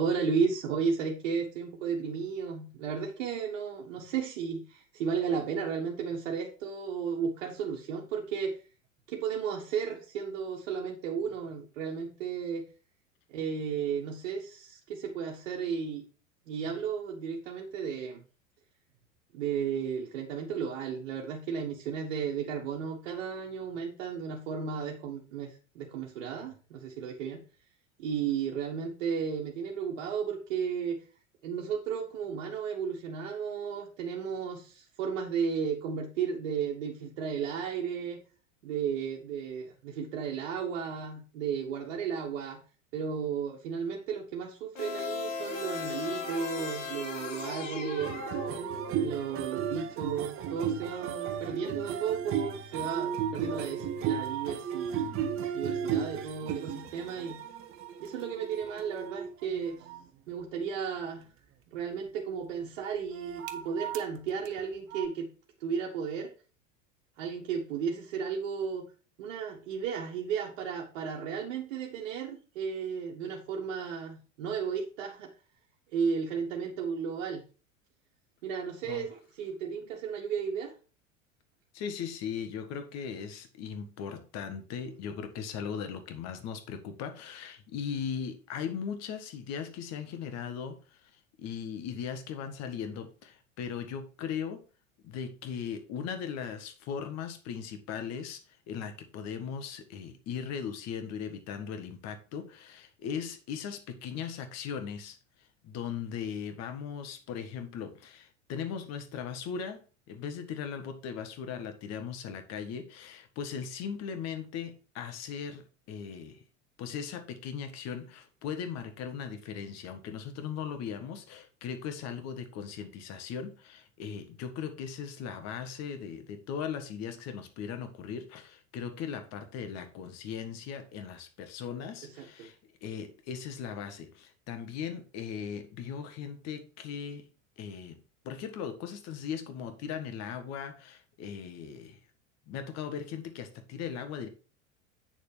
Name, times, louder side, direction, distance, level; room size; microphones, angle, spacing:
voice 1, 0.0-8.6 9.1-12.7 13.3-16.0 16.5-18.2 19.3-27.4 28.0-31.0 31.4-38.2 38.6-42.6 42.9-48.2 49.0-55.0 55.5-57.4 58.0-59.8 60.3-61.3 61.7-65.3 65.6-66.3 67.2-68.9 69.2-75.3 75.9-77.4 78.4-80.7 132.0-132.5, right 6 dB, 60° right, 1.5 m, -34 dB
sound 1, 44.8-49.1, left 4 dB, 70° left, 2.6 m, -37 dB
sound 2, 48.0-60.0 63.2-64.1 64.4-64.6 64.9-65.1, right 8 dB, 35° right, 1.1 m, -35 dB
voice 2, 81.7-91.1 91.4-94.6 95.0-98.4 98.7-105.2 105.6-109.8 110.1-115.6 115.9-116.4 116.8-132.6 132.8-137.3 137.6-138.0 138.2-142.0 142.5-144.3, left 7 dB, 40° left, 1.6 m, -38 dB
8.9 x 6.6 x 3.3 m
figure-of-eight pair, 80°, 39 cm